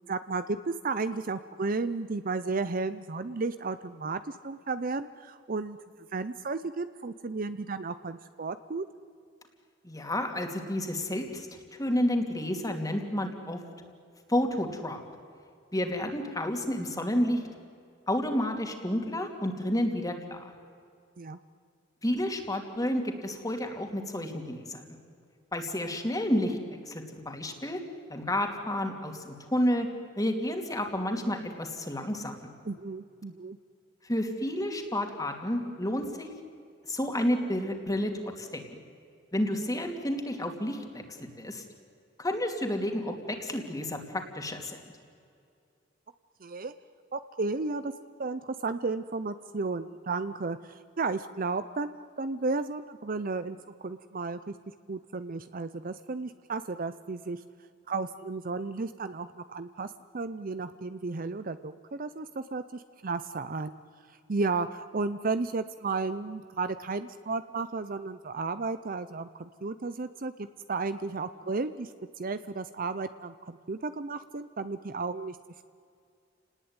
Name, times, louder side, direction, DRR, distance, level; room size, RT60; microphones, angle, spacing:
voice 1, 0.1-5.8 6.1-8.8 21.2-21.4 32.6-33.6 46.4-46.7 47.1-54.5 54.9-57.4 57.9-63.8 64.3-71.9 72.2-75.4, right 3 dB, 50° right, 12 dB, 0.7 m, -33 dB
voice 2, 9.8-11.5 11.8-13.6 14.3-15.0 15.7-17.4 18.1-20.5 22.0-24.8 25.5-26.6 26.9-27.8 28.1-29.9 30.2-32.5 34.0-36.3 36.9-38.1 38.4-38.6 39.3-41.6 42.2-44.8, left 1 dB, 20° left, 4 dB, 2.8 m, -30 dB
29.5 x 19.5 x 9.7 m, 2.4 s
head